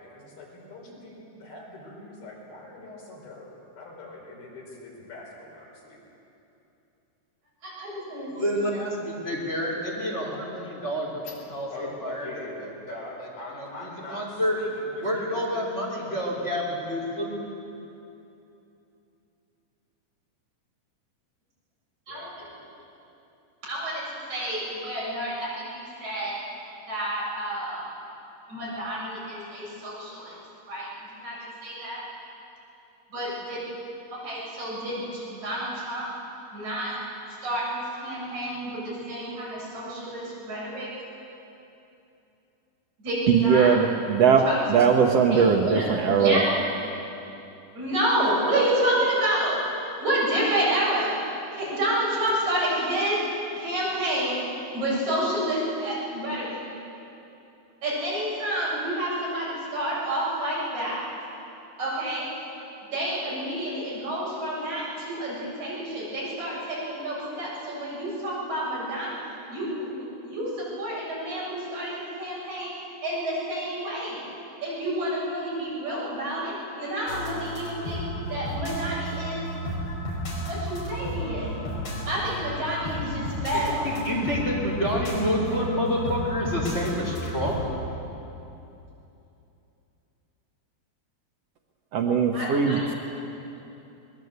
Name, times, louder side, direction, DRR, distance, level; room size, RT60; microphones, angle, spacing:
voice 1, 0.0-6.0 11.2-11.3 11.7-15.5 22.1-22.6 92.3-93.0, left 2 dB, 70° left, -2 dB, 6.5 m, -43 dB
voice 2, 7.6-8.5 22.1-22.3 23.7-24.0 24.3-26.3 26.9-27.8 28.5-30.4 30.7-32.0 33.1-33.7 34.1-36.1 36.5-37.0 37.4-40.9 43.0-43.7 44.4-46.6 47.7-49.6 50.0-51.1 51.5-54.4 54.7-56.6 57.8-61.0 61.8-62.3 62.9-69.2 69.5-74.2 74.6-78.0 78.3-79.4 80.4-81.5 82.1-83.9 92.3-93.0, right 1 dB, 50° right, -7 dB, 9.1 m, -29 dB
voice 3, 8.3-11.2 11.5-12.3 12.6-13.0 13.6-14.6 15.0-17.4 83.5-87.6, equal, 20° left, -3 dB, 3.9 m, -28 dB
voice 4, 43.3-46.4 91.9-92.9, right 6 dB, 85° right, 3 dB, 1.4 m, -20 dB
sound 1, 77.1-87.7, equal, 45° left, 6.4 m, -33 dB
23.0 x 21.0 x 8.1 m, 2.8 s
omnidirectional pair, 4.4 m